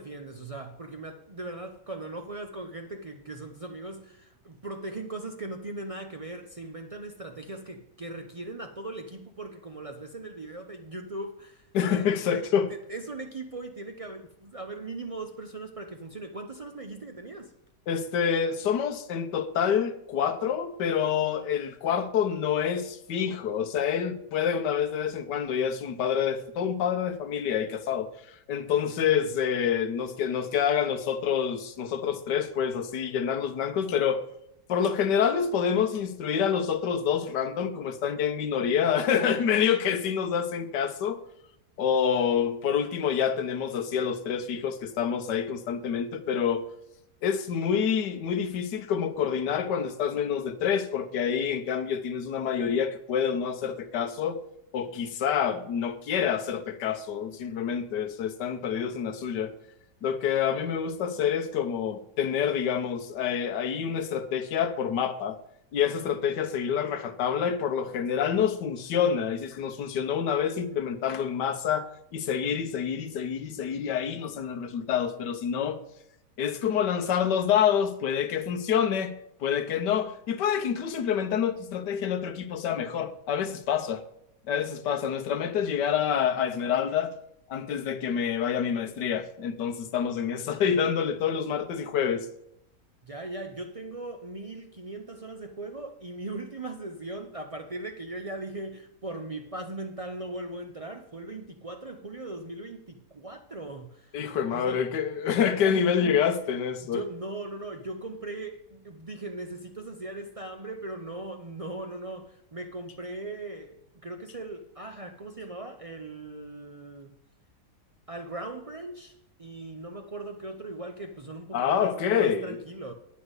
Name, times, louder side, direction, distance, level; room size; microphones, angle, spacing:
voice 1, 0.0-12.4 12.7-17.5 93.0-104.2 104.5-104.9 105.4-105.9 106.8-117.1 118.1-122.9, right 2 dB, 65° right, 0.3 m, -39 dB
voice 2, 11.7-12.7 17.9-34.2 34.7-41.2 41.8-46.6 47.2-54.4 54.7-59.5 60.0-65.4 65.7-75.8 76.4-79.1 79.4-84.0 84.5-87.1 87.5-92.3 104.1-107.0 121.5-122.6, left 8 dB, 80° left, 1.5 m, -27 dB
9.4 x 5.8 x 8.0 m
omnidirectional pair, 1.8 m